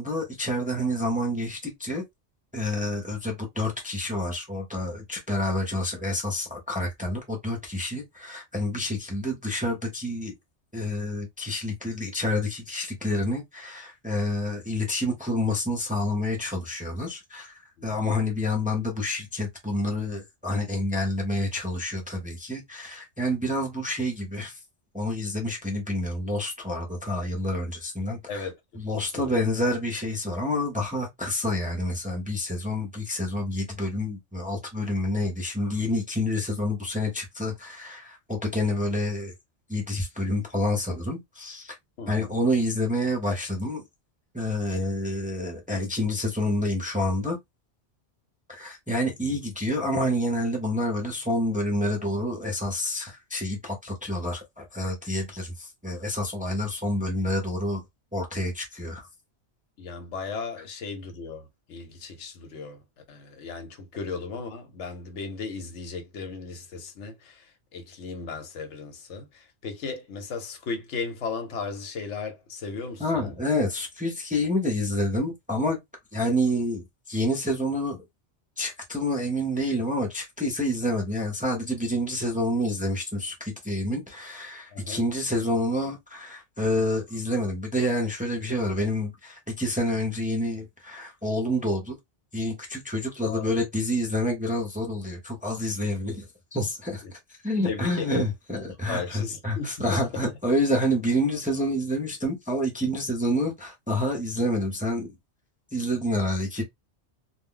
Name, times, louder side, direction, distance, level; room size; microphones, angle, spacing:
voice 1, 0.0-2.0 2.5-10.3 10.7-24.6 24.9-28.5 28.7-39.3 39.7-41.8 42.1-43.8 44.3-47.4 48.5-57.8 58.1-59.0 73.0-75.8 76.1-78.0 78.6-92.0 92.3-96.3 96.5-97.2 97.4-105.1 105.7-106.6, left 1 dB, 10° right, 0.5 m, -28 dB
voice 2, 28.9-29.4 42.0-42.1 49.3-49.4 59.8-62.8 63.1-67.4 67.7-73.3 84.7-85.0 93.2-93.5 97.6-98.2 98.5-100.3, left 4 dB, 90° left, 1.1 m, -36 dB
2.3 x 2.1 x 3.6 m
omnidirectional pair, 1.2 m